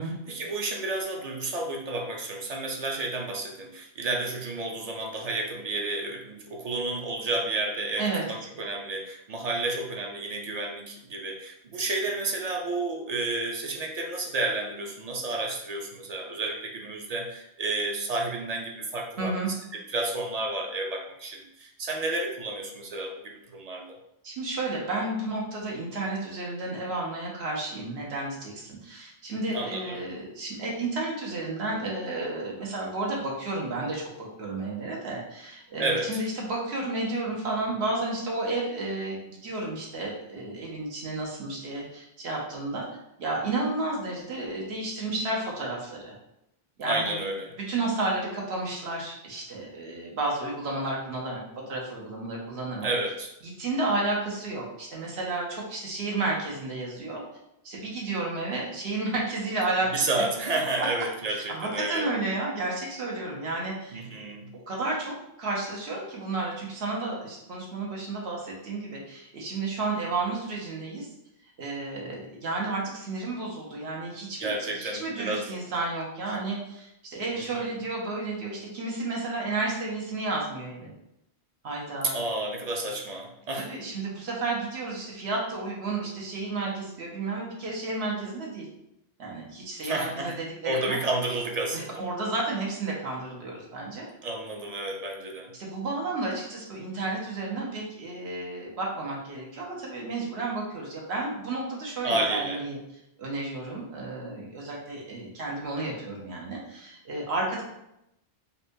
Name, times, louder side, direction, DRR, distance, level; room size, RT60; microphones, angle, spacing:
voice 1, 0.0-24.0 29.5-30.0 35.8-36.1 46.9-47.5 52.8-53.3 59.9-62.1 63.9-64.5 74.4-75.6 77.3-77.6 82.1-83.7 89.8-90.3 90.6-92.1 94.2-95.5 102.0-102.6, right 2 dB, 50° right, 1 dB, 0.5 m, -31 dB
voice 2, 19.2-19.5 24.2-42.8 43.2-46.1 46.8-47.2 47.7-51.4 51.7-52.9 53.4-57.2 57.6-59.9 61.3-64.0 64.5-71.1 71.6-80.9 81.6-82.2 83.6-88.7 89.2-91.0 91.7-94.1 95.5-102.8 103.2-107.6, right 2 dB, 80° right, -3 dB, 1.2 m, -32 dB
4.1 x 2.2 x 2.6 m, 0.82 s
omnidirectional pair, 1.1 m